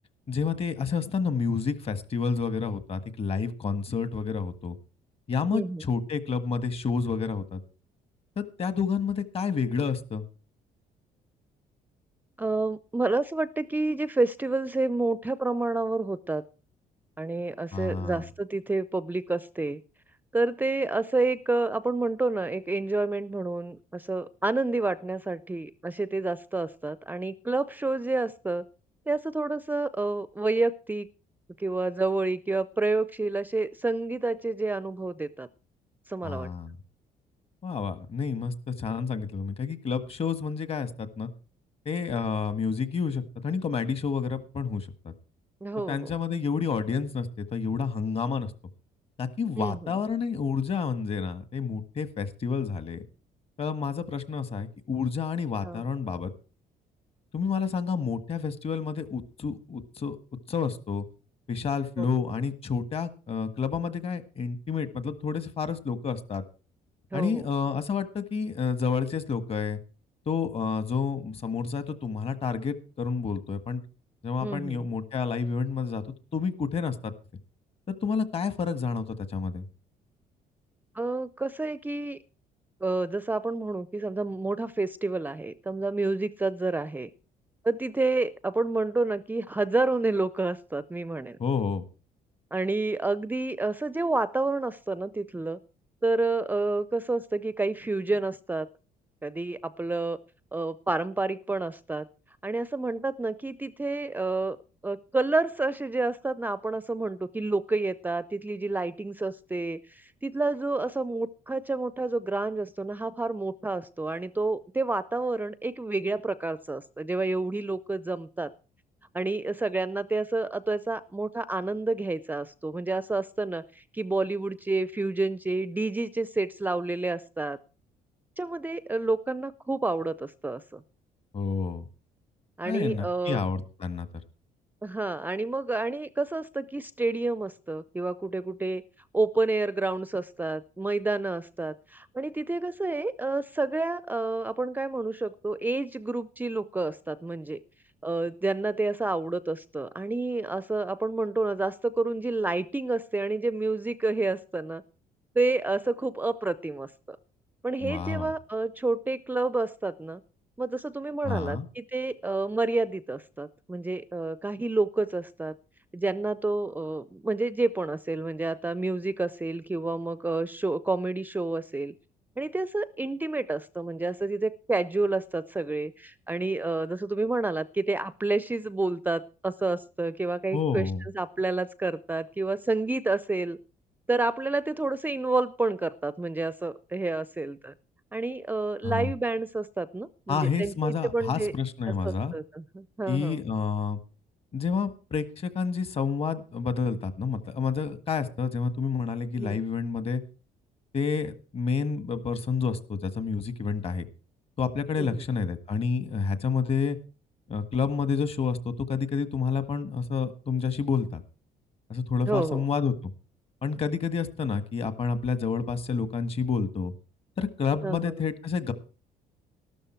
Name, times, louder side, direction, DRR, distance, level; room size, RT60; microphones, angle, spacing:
voice 1, 0.3-4.8 5.3-7.6 8.4-10.3 17.7-18.3 36.2-36.8 37.6-41.3 41.8-45.1 45.9-48.5 49.2-53.0 53.6-56.3 57.3-60.2 60.5-61.1 61.5-66.4 67.1-69.8 70.2-73.8 74.2-76.0 76.3-77.1 77.9-79.7 91.4-91.8 131.3-131.9 132.6-134.1 157.8-158.3 161.2-161.7 180.5-181.0 188.8-189.1 190.3-192.3 193.1-194.0 194.5-200.2 200.9-204.1 204.6-207.0 207.5-211.2 211.9-213.1 213.6-216.9 217.4-218.7, left 5 dB, 40° left, 11 dB, 1.6 m, -29 dB
voice 2, 5.5-5.8 12.4-16.4 17.2-19.8 20.3-28.6 29.1-31.1 31.6-35.5 36.1-36.5 45.6-46.1 49.6-49.9 55.6-55.8 62.0-62.1 67.1-67.4 74.4-74.8 80.9-82.2 82.8-87.1 87.6-91.4 92.5-95.6 96.0-98.7 99.2-100.2 100.5-102.1 102.4-104.6 104.8-118.5 119.1-127.6 128.4-130.8 132.6-133.4 134.8-138.8 139.1-147.6 148.0-154.8 155.4-157.2 157.6-160.2 160.6-165.6 165.9-171.9 172.4-183.6 184.1-187.7 188.1-191.5 192.0-193.4 199.4-199.6 205.0-205.2 212.3-212.7 217.8-218.1, right 2 dB, 10° right, 16 dB, 0.5 m, -29 dB
13.0 x 12.5 x 4.5 m, 0.36 s
cardioid pair, 120°, 16 cm